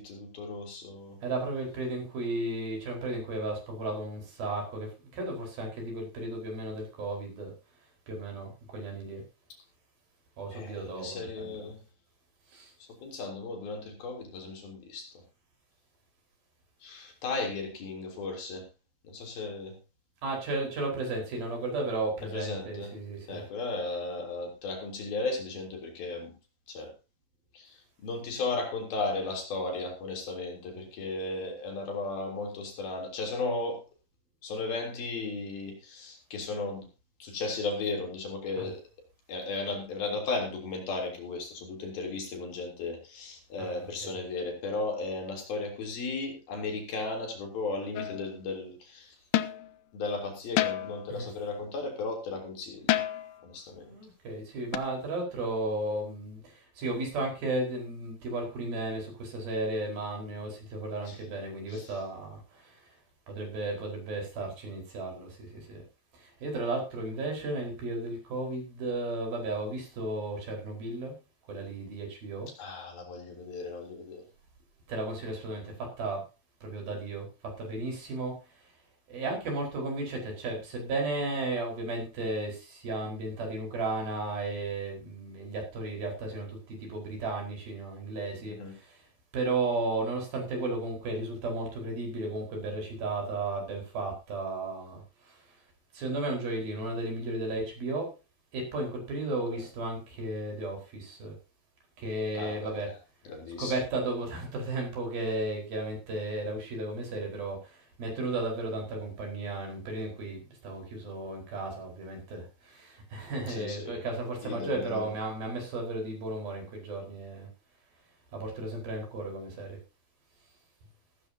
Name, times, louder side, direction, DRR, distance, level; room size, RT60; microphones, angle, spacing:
voice 1, 0.0-1.2 10.5-11.8 12.8-15.2 16.8-18.7 19.0-19.7 22.2-22.9 23.3-26.3 26.7-26.9 27.5-33.8 34.4-36.9 37.2-38.8 39.3-49.2 49.9-53.0 53.4-53.9 61.1-61.2 61.7-61.9 72.6-74.2 88.5-88.8 102.3-102.8 103.3-103.7 113.5-114.0 114.4-115.1, left 3 dB, 60° left, 2 dB, 5.3 m, -35 dB
voice 2, 1.2-7.5 8.1-9.2 10.4-11.7 12.5-12.7 20.2-23.4 38.6-38.7 43.6-44.2 51.1-51.3 53.9-62.9 63.3-65.8 66.1-71.1 71.5-72.5 74.9-76.2 76.6-78.4 79.1-89.1 89.3-95.5 95.9-98.1 98.5-101.3 102.0-102.9 103.6-117.5 118.3-119.8, right 2 dB, 60° right, 2 dB, 6.6 m, -34 dB
sound 1, 47.9-48.3 49.3-49.7 50.6-51.1 52.9-53.4 54.7-54.8, left 14 dB, 85° left, 1.8 m, -28 dB
16.0 x 15.0 x 2.9 m, 0.29 s
omnidirectional pair, 4.8 m